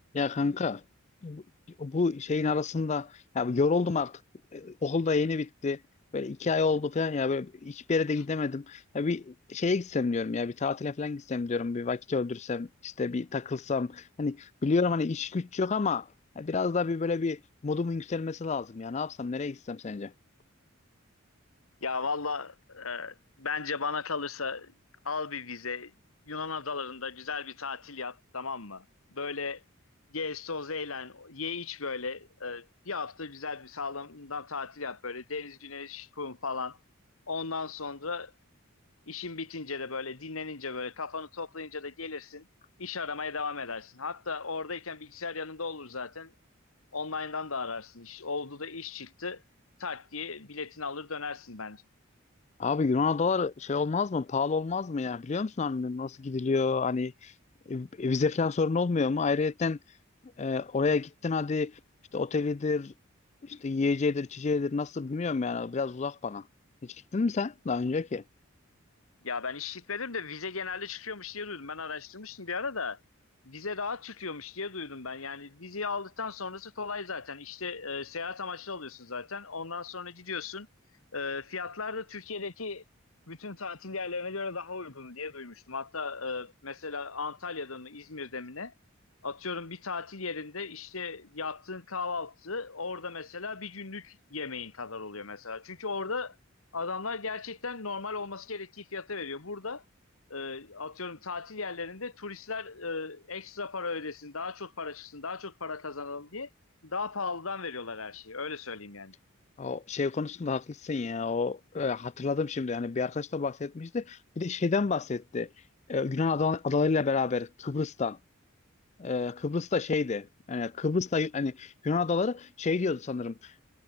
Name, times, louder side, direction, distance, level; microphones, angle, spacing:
voice 1, 0.1-0.8 1.2-1.4 1.8-4.2 4.5-5.8 6.1-16.1 16.4-20.1 52.6-57.3 57.7-59.8 60.4-61.8 62.1-62.9 63.4-66.4 66.8-68.2 109.6-115.5 115.9-118.2 119.0-123.5, left 4 dB, 35° left, 0.4 m, -29 dB
voice 2, 21.8-24.7 25.0-25.9 26.3-28.9 29.1-29.6 30.1-36.8 37.3-38.3 39.1-42.5 42.8-46.3 46.9-49.4 49.8-51.8 69.2-73.0 73.5-80.7 81.1-82.8 83.3-88.7 89.2-96.4 96.7-99.8 100.3-106.5 106.8-109.1, left 4 dB, 90° left, 1.9 m, -36 dB
head